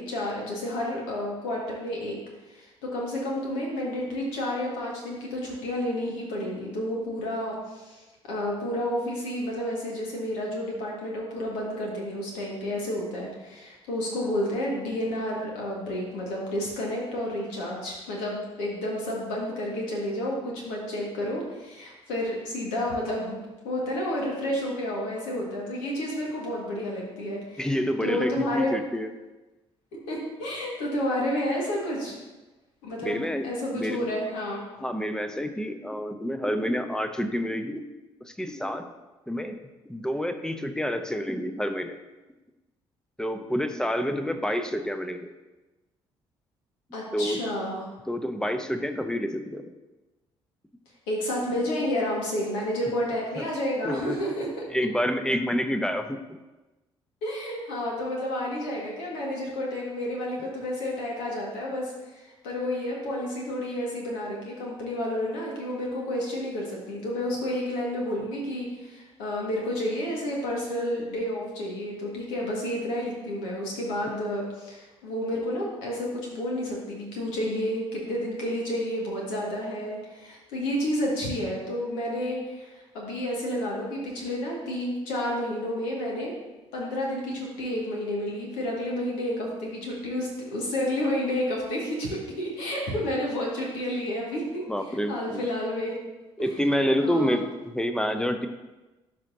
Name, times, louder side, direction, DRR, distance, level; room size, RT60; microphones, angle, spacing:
voice 1, 0.0-2.1 2.5-8.0 8.3-23.4 23.6-27.7 28.0-28.8 30.1-32.2 32.8-34.6 46.9-47.9 51.1-54.7 57.2-86.3 86.7-95.9 96.4-96.6 97.0-97.4, left 1 dB, 70° left, -3 dB, 1.9 m, -30 dB
voice 2, 27.6-29.1 33.0-33.4 33.7-34.1 34.8-37.9 38.2-38.9 39.3-39.6 39.9-42.0 43.2-45.3 47.1-47.4 48.1-49.7 53.4-53.5 53.8-54.2 54.7-56.2 94.7-95.4 96.4-98.5, equal, 5° left, 7 dB, 0.8 m, -28 dB
12.0 x 5.2 x 2.8 m, 1.1 s
figure-of-eight pair, 45°, 14 cm